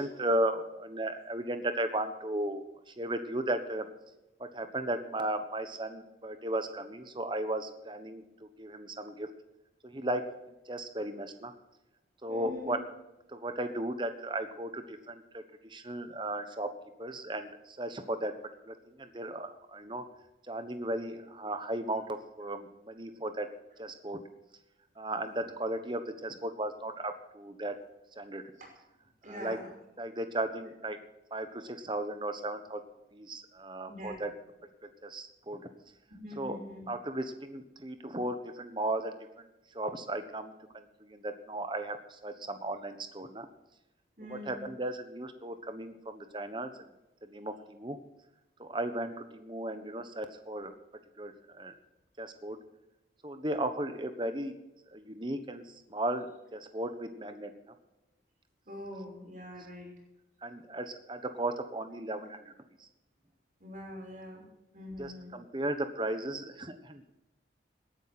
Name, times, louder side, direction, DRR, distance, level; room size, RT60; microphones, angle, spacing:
voice 1, 0.0-3.9 4.4-9.3 9.8-10.2 10.7-11.5 12.2-12.8 13.3-16.7 17.0-18.3 18.7-20.0 20.5-23.5 23.8-24.2 25.0-27.7 28.2-28.4 29.3-29.6 30.0-31.0 31.3-32.8 33.1-34.3 35.0-35.7 36.4-36.6 36.9-39.5 39.7-43.5 44.3-46.7 47.2-48.0 48.6-50.7 51.2-51.8 52.2-52.6 53.2-54.5 54.9-57.5 60.4-62.5 62.8-62.9 65.0-67.0, right 1 dB, 25° right, 8 dB, 1.2 m, -36 dB
voice 2, 12.3-12.9 28.6-28.7 29.2-29.7 33.9-34.2 36.2-36.8 44.2-44.6 58.7-59.9 63.6-64.5 64.7-65.3, left 1 dB, 45° right, 0 dB, 5.7 m, -43 dB
18.5 x 10.5 x 4.2 m, 0.96 s
head